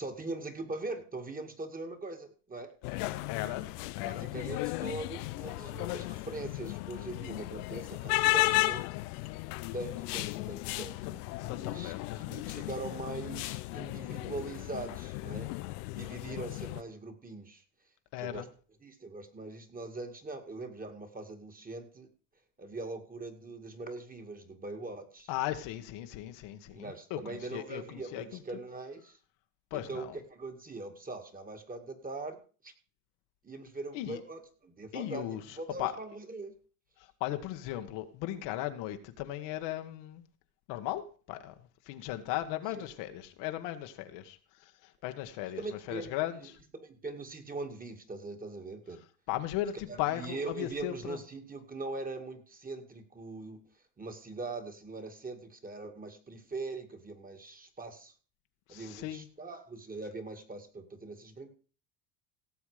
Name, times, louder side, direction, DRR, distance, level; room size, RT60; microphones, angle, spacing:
voice 1, 0.0-2.7 4.0-8.8 9.7-15.5 15.9-17.6 18.2-18.5 18.8-22.1 22.6-25.3 26.7-29.2 29.7-32.7 33.4-36.5 42.7-42.8 45.6-49.0 49.9-53.6 54.0-58.1 58.7-61.5, right 3 dB, 20° right, 6 dB, 2.2 m, -42 dB
sound 1, 2.8-16.8, left 20 dB, 90° left, 0.7 m, -35 dB
voice 2, 2.9-3.6 3.9-4.2 11.0-11.1 11.5-12.4 18.1-18.5 25.3-28.4 29.7-30.2 33.9-34.2 34.9-35.4 35.8-35.9 37.2-40.3 40.7-41.5 41.9-44.4 44.6-46.6 49.3-51.2 58.7-59.2, left 14 dB, 70° left, 7 dB, 1.6 m, -37 dB
17.0 x 7.3 x 5.0 m, 0.39 s
supercardioid pair, 110°, 44 cm